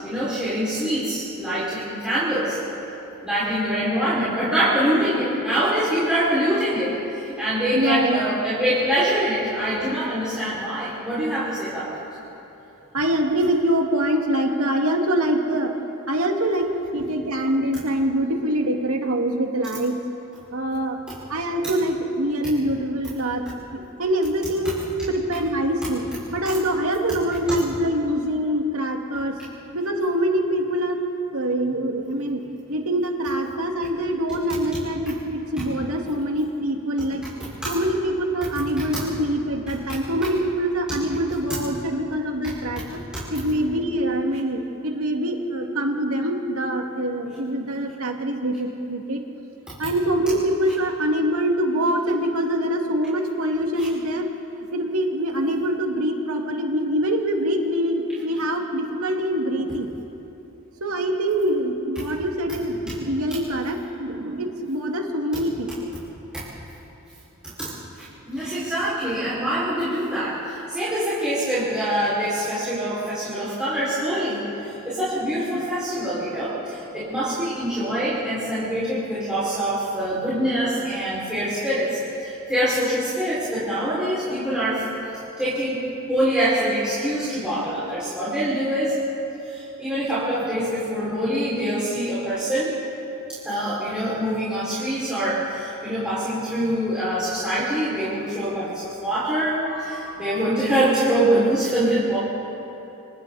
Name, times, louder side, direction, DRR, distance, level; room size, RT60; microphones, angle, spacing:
voice 1, 0.0-2.6 3.2-11.9 21.1-21.2 26.5-26.6 37.4-37.7 38.8-38.9 43.1-43.2 66.3-66.4 67.4-84.9 85.1-88.9 89.4-92.8 93.4-102.2, right 1 dB, 5° right, -12 dB, 5.5 m, -24 dB
voice 2, 7.8-8.4 12.9-15.7 16.1-20.0 20.5-21.0 21.3-23.4 23.7-24.7 25.1-26.0 26.3-29.4 29.7-31.0 31.3-32.4 32.7-37.2 37.7-43.0 43.3-49.2 49.8-54.3 54.6-59.9 60.8-65.9 75.5-75.6, right 1 dB, 80° right, 2 dB, 2.3 m, -24 dB
29.0 x 26.0 x 4.2 m, 2.9 s
head